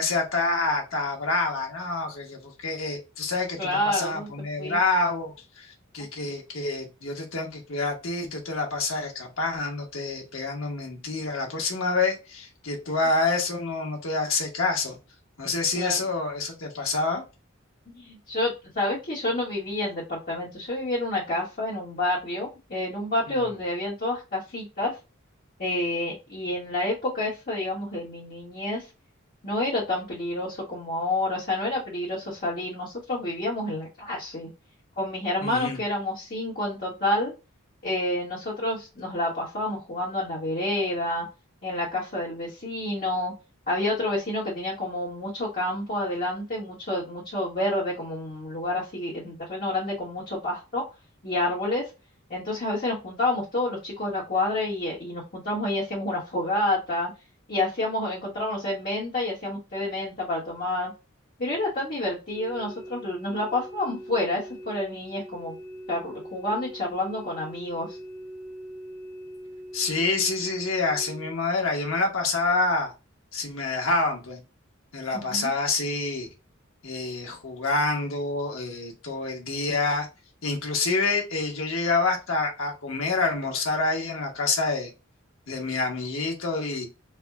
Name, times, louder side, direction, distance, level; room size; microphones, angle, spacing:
voice 1, 0.0-15.0 15.4-17.2 23.3-23.5 35.4-35.8 69.7-72.9 73.3-74.4 74.9-76.3 76.8-80.1 80.4-84.9 85.5-86.9, left 3 dB, 75° left, 1.1 m, -27 dB
voice 2, 3.6-4.3 4.6-4.8 15.7-16.0 17.9-25.0 25.6-28.9 29.4-34.5 35.0-37.3 37.8-41.3 41.6-43.3 43.7-50.8 51.2-51.9 52.3-57.1 57.5-60.9 61.4-65.6 65.9-68.0 75.1-75.5, left 1 dB, 45° left, 1.2 m, -29 dB
sound 1, 62.3-71.3, equal, 5° left, 0.6 m, -42 dB
3.4 x 2.2 x 3.5 m
head